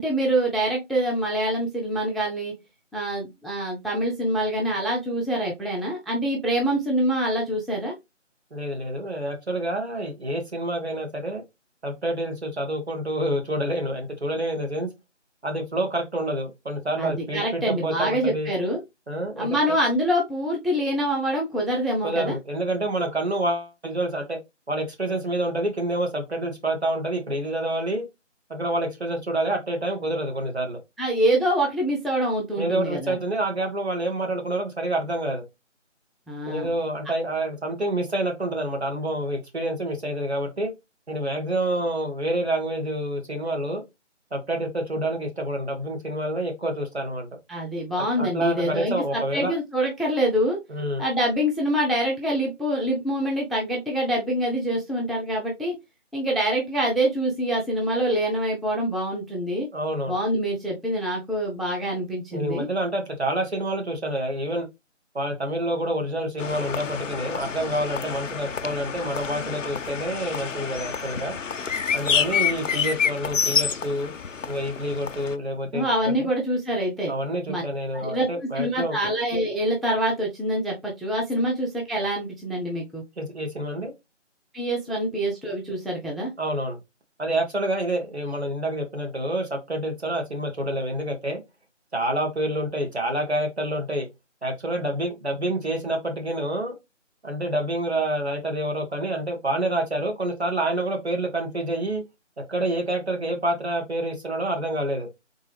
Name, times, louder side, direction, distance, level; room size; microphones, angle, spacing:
voice 1, 0.0-2.5 2.9-7.9 17.0-18.8 19.4-22.3 31.0-33.1 36.3-36.7 47.5-50.6 51.0-55.8 56.1-59.7 60.1-62.7 75.7-77.1 77.5-77.6 78.1-78.3 78.6-83.0 84.5-86.3, right 1 dB, ahead, 0.5 m, -25 dB
voice 2, 8.5-11.4 11.8-14.9 15.4-18.5 19.1-19.5 22.0-24.4 24.7-28.0 28.5-30.8 32.6-35.4 36.5-40.7 41.1-43.8 44.3-47.3 48.2-49.5 50.7-51.0 59.7-60.2 62.3-64.7 65.1-71.4 71.9-74.1 74.5-76.3 77.1-79.0 83.2-83.9 86.4-86.8 87.2-91.4 91.9-94.1 94.4-96.7 97.2-102.0 102.5-105.1, right 1 dB, 60° right, 1.9 m, -27 dB
sound 1, 66.4-75.3, left 6 dB, 90° left, 0.6 m, -28 dB
3.8 x 3.7 x 3.2 m
figure-of-eight pair, 170°, 37 cm